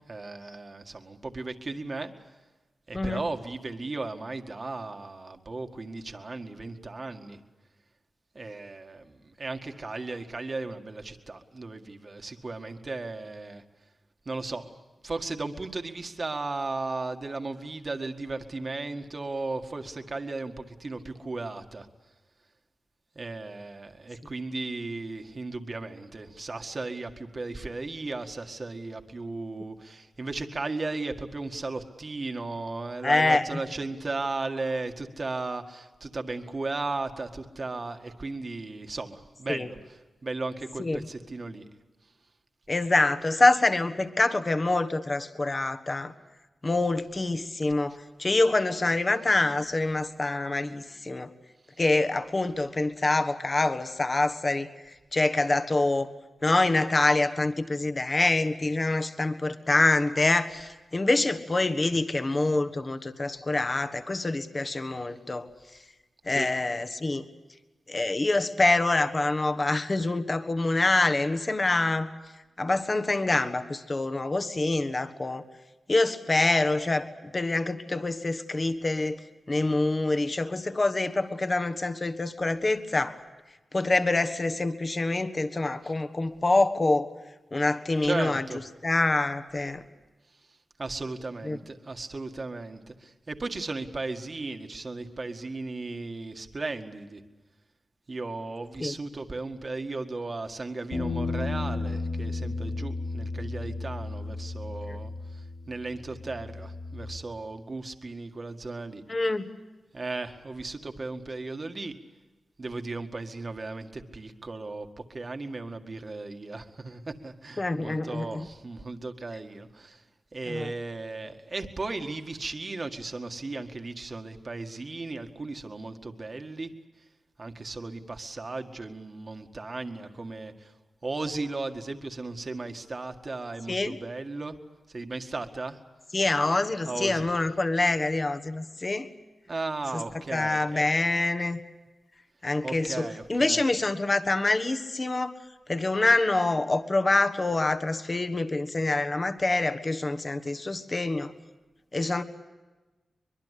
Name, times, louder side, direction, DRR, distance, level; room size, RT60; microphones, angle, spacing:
voice 1, 0.1-2.1 2.9-7.4 8.3-13.6 14.3-14.7 15.0-21.9 23.2-41.7 51.7-51.8 66.3-66.5 85.8-85.9 88.0-88.6 90.5-97.2 98.1-109.0 109.9-112.0 112.6-120.0 120.3-126.7 127.4-130.7 131.0-134.6 134.9-135.8 136.8-137.3 139.5-140.8 142.6-143.7, right 3 dB, 45° right, 6 dB, 1.9 m, -36 dB
voice 2, 33.0-33.6 39.5-39.7 40.8-41.0 42.7-46.1 46.6-51.3 51.8-54.7 55.1-56.1 56.4-65.5 66.3-67.2 67.9-72.1 72.6-75.4 75.9-77.1 77.3-79.2 79.5-83.2 83.7-87.1 87.5-88.4 88.8-89.8 91.4-91.6 98.8-98.9 109.1-109.5 117.6-118.5 120.5-120.7 133.7-133.9 136.1-139.1 139.9-140.0 140.3-141.6 142.4-145.4 145.7-151.3 151.9-152.2, left 2 dB, 35° left, 9 dB, 1.5 m, -26 dB
sound 1, 100.9-107.2, left 3 dB, 55° left, 3.2 m, -34 dB
24.0 x 22.0 x 8.4 m, 1.1 s
cardioid pair, 70°, 0 cm